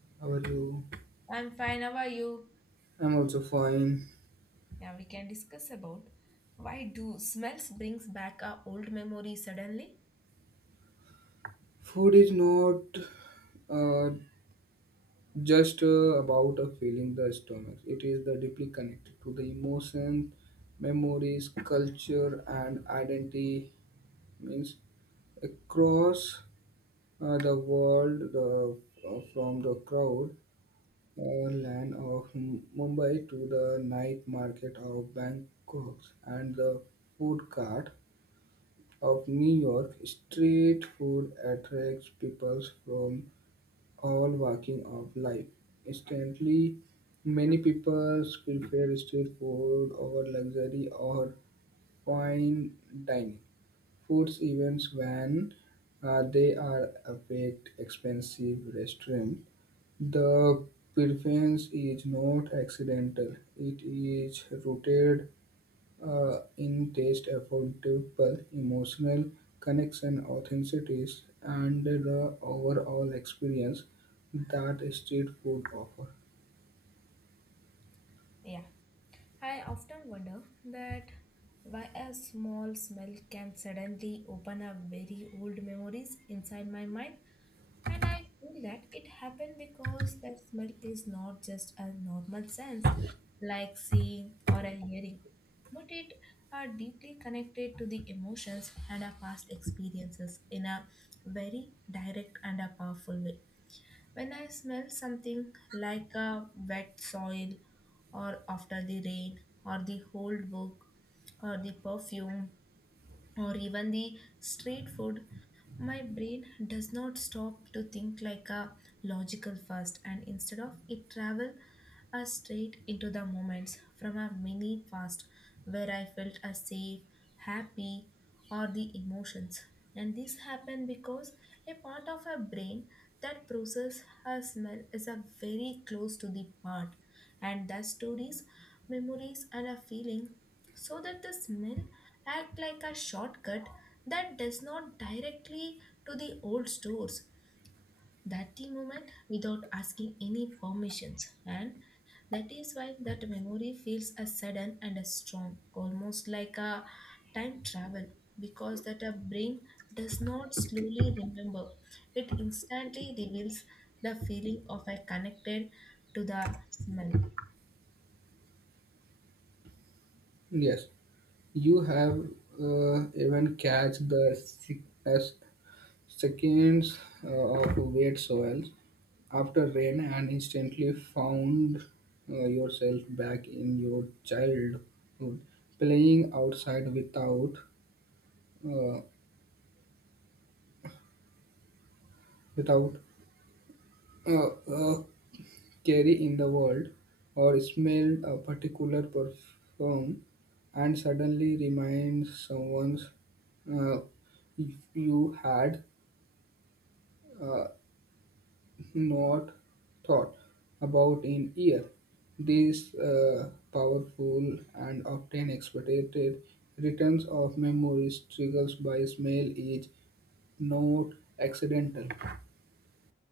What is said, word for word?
How are you? I'm fine. How are you? I'm also fine. Yeah, we can discuss about why do smells brings back our old memory suddenly? Food is not uh, just uh, about a feeling the stomach. It is the deeply connected to the emotions, memories, culture, and identity. Means across uh, the world, the uh, from the crowd uh, land of M- Mumbai to the night market of Bangkok and the food cart of New York, street food attracts people from all walking of life. Instantly, many people prefer street food over luxury or fine dining. Foods events when uh, they are a bit expensive restaurant. The preference is not accidental. It is rooted uh, in taste, affordable, emotional connection, authenticity, and the overall experience that street food offer. Yeah. I often wonder that why a small smell can suddenly open up very old memories inside my mind. And I feel that it happened because that smell is not just a normal sense like seeing or a hearing, but it are deeply connected to the emotions and our past experiences in a very direct and a powerful way. When I smell something like a wet soil or after the rain or the old book or the perfume or even the street food, my brain does not stop to think like a logical first, and instead of it travel uh, straight into the moments from a mini past where I felt a safe, happy, or the emotions. And this happened because a part of our brain that process a smell is a very close to the part, and the stories, memories, and a feeling, so that the smell act like a shortcut that does not directly to the old stores that the moment without asking any permissions, and that is why that memory feels as sudden and as strong, almost like a time travel, because that a brain does not slowly remember, it instantly reveals the feeling of a connected to the smell. Yes, you have uh, even catch the sec- as seconds uh, of wet soil after rain and instantly found uh, yourself back in your childhood playing outside without uh, without uh, uh, carry in the world or smelled a particular perfume and suddenly reminds someone uh, you had uh, not thought about in year. These uh, powerful and often expected returns of memories triggers by smell is not accidental.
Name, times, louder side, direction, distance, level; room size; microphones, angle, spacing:
voice 1, 0.2-0.8 3.0-4.0 11.9-13.3 13.7-14.2 15.3-19.0 19.2-20.2 20.8-23.6 24.4-24.7 25.4-26.4 27.2-28.8 29.0-30.3 31.2-35.9 36.3-36.8 37.2-37.8 39.0-43.2 44.0-45.4 45.9-46.7 47.2-51.3 52.1-53.3 54.1-55.5 56.0-59.4 60.0-60.6 61.0-65.2 66.0-69.3 69.7-73.8 74.3-76.1 87.8-88.2 90.0-90.1 92.8-93.1 94.5-94.6 115.8-115.9 158.7-158.8 167.1-167.3 170.5-170.8 171.5-174.4 174.7-174.8 175.1-175.3 176.2-178.7 179.3-181.9 182.3-184.8 185.2-185.4 185.8-187.6 188.6-189.0 190.8-190.9 192.6-193.0 194.2-195.0 195.8-196.9 197.4-199.3 199.8-200.2 200.7-203.1 203.7-204.0 204.6-205.8 207.3-207.7 208.9-209.5 210.0-210.3 210.8-211.9 212.4-216.4 216.8-219.9 220.6-221.1 221.4-222.4, right 2 dB, 55° right, 0.9 m, -29 dB
voice 2, 1.3-2.5 4.8-6.1 6.6-10.0 78.4-78.7 79.4-81.2 81.6-87.2 87.9-92.9 93.4-95.2 95.7-103.4 103.7-107.6 108.1-109.4 109.6-110.8 111.4-112.5 113.4-115.3 115.8-127.0 127.4-128.0 128.4-129.7 129.9-140.3 140.8-147.2 148.2-158.1 158.4-167.2, equal, ahead, 0.9 m, -40 dB
7.4 x 7.0 x 3.5 m
head